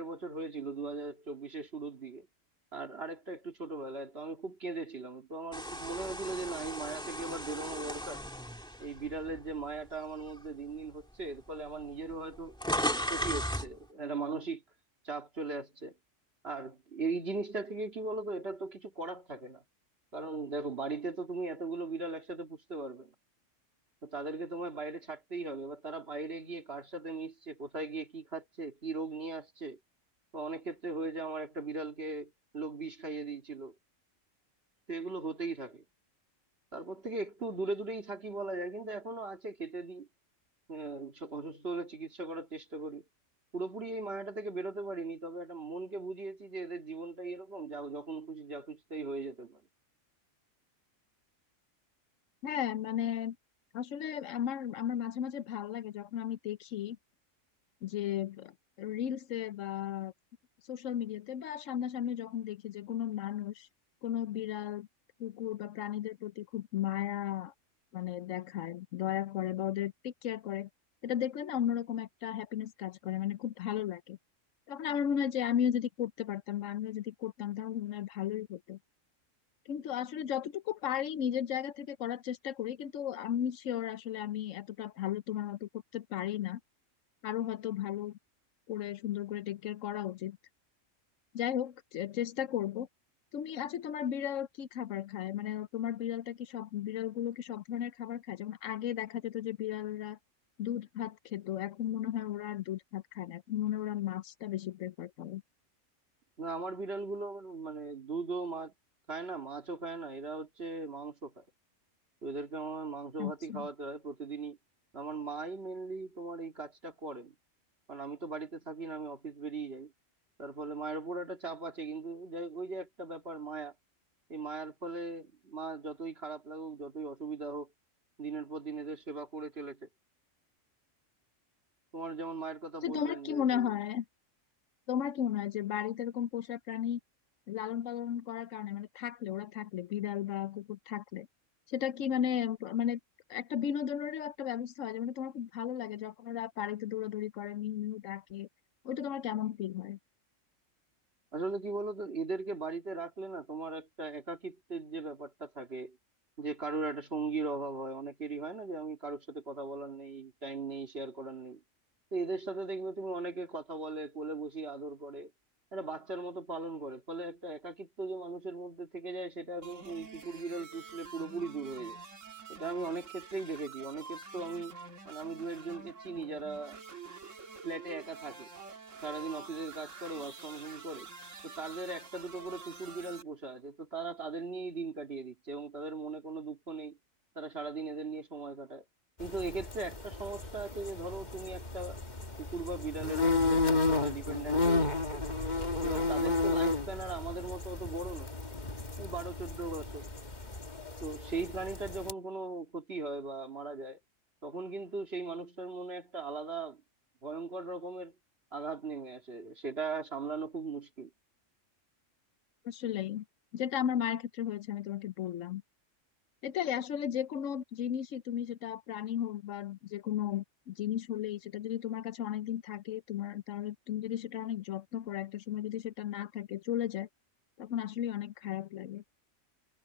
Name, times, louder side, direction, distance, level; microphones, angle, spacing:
voice 1, 0.0-2.3 2.7-8.2 8.8-12.6 13.1-14.6 15.0-16.0 16.4-19.6 20.1-23.1 24.0-29.8 30.3-33.7 34.9-35.8 36.7-40.1 40.7-43.0 43.5-49.6 106.4-108.7 109.1-111.4 112.2-114.6 114.9-117.3 117.9-119.9 120.4-123.7 124.3-127.7 128.2-129.9 131.9-133.7 151.3-156.0 156.4-161.6 162.1-165.3 165.7-172.0 172.5-174.7 175.1-176.8 177.6-178.5 179.0-181.1 181.4-187.0 187.4-188.8 189.2-192.0 192.4-195.2 195.8-198.3 199.0-200.1 201.0-204.0 204.4-206.8 207.2-208.1 208.5-211.1, right 3 dB, 50° right, 2.8 m, -39 dB
sound 1, 5.5-9.8 10.3-10.5 11.4-11.5 11.7-13.7, equal, 5° left, 2.3 m, -36 dB
voice 2, 52.4-53.4 53.7-57.0 57.8-58.5 58.8-60.1 60.7-63.7 64.0-64.9 65.2-67.5 67.9-70.7 71.0-74.2 74.7-78.8 79.7-86.6 87.2-88.2 88.7-90.4 91.3-92.9 93.3-100.2 100.6-105.4 113.2-113.7 132.8-134.0 134.9-137.0 137.5-141.3 141.7-143.0 143.3-148.5 148.8-150.0 212.6-213.2 213.5-215.6 216.4-227.1 227.6-229.0, left 10 dB, 75° left, 1.1 m, -35 dB
sound 2, 169.6-183.2, right 5 dB, 70° right, 2.2 m, -48 dB
sound 3, 189.2-202.1, left 3 dB, 35° left, 1.9 m, -32 dB
omnidirectional pair, 1.3 m